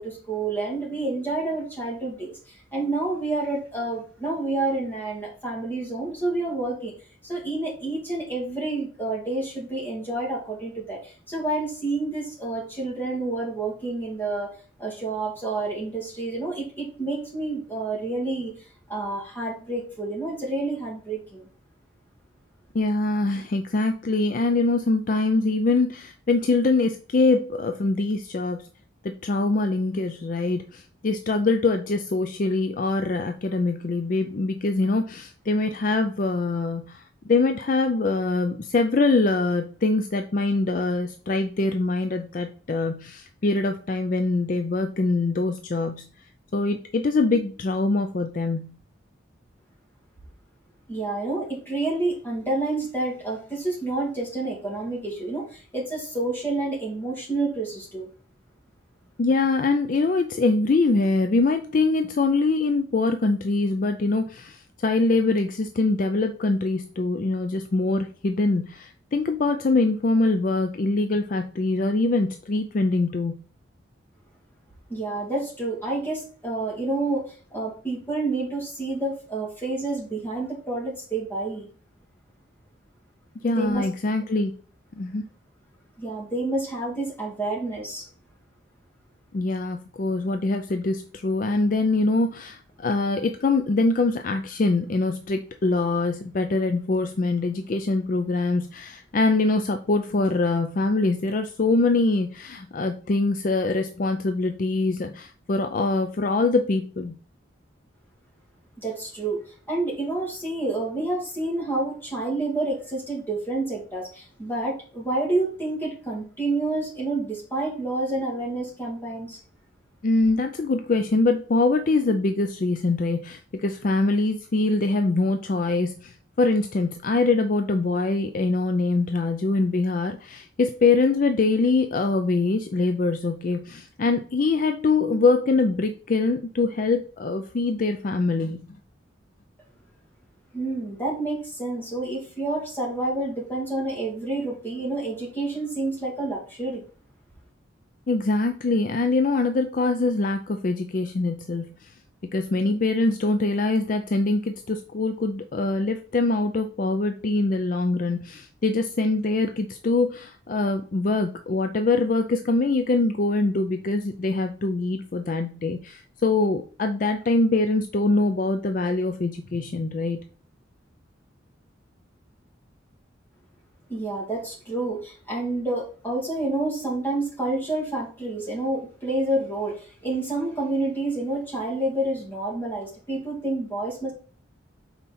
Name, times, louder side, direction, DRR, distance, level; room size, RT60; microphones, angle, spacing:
voice 1, 0.0-6.9 7.2-14.5 14.8-18.5 18.9-21.5 50.9-58.1 74.9-81.7 83.4-83.8 86.0-88.1 108.8-119.4 140.5-146.8 173.9-184.1, right 2 dB, 10° left, -4 dB, 2.2 m, -29 dB
voice 2, 22.7-28.6 29.0-46.1 46.5-48.7 59.2-73.4 83.4-84.6 85.0-85.2 89.3-107.1 120.0-138.6 148.1-151.9 152.3-170.2, left 3 dB, 45° left, 6 dB, 0.4 m, -24 dB
5.4 x 4.3 x 4.1 m, 0.41 s
head